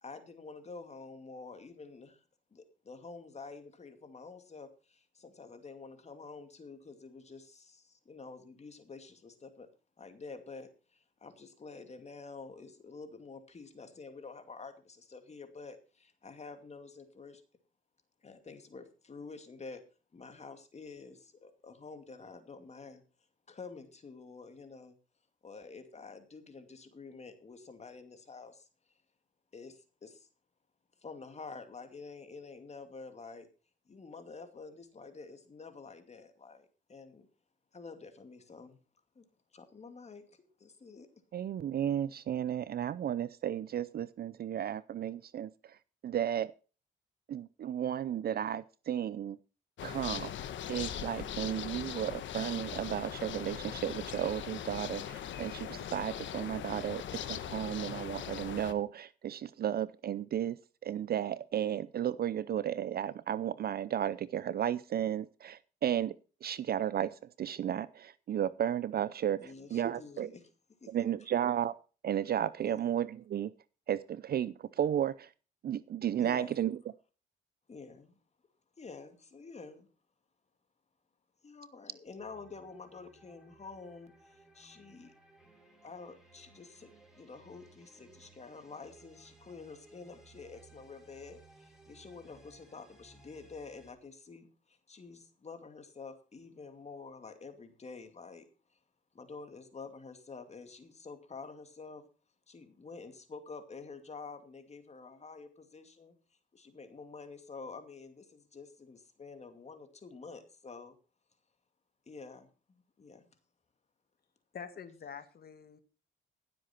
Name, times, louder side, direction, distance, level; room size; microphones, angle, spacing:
voice 1, 0.0-2.2 2.5-9.7 10.0-17.4 18.2-19.8 20.1-23.0 23.5-24.9 25.4-28.7 29.5-30.3 31.0-33.5 33.9-37.3 37.7-38.8 39.2-39.3 39.5-41.1 69.4-70.4 70.8-71.1 72.6-72.8 76.2-76.6 77.7-78.2 78.8-79.9 81.4-85.1 85.8-98.4 98.7-98.8 99.1-102.1 102.5-106.1 106.5-111.0 112.1-113.3, left 4 dB, 35° left, 2.4 m, -49 dB
voice 2, 41.3-45.8 46.0-46.5 47.3-49.4 49.8-50.3 50.7-66.1 66.4-70.3 70.9-71.7 72.0-73.5 73.9-75.3 75.6-76.8, right 10 dB, 50° right, 0.5 m, -34 dB
sound 1, 49.8-58.7, left 10 dB, 70° left, 1.3 m, -40 dB
sound 2, 82.2-93.9, right 3 dB, ahead, 4.8 m, -61 dB
voice 3, 114.5-115.8, left 7 dB, 50° left, 1.9 m, -46 dB
16.0 x 7.7 x 4.4 m
cardioid pair, 90°, 20 cm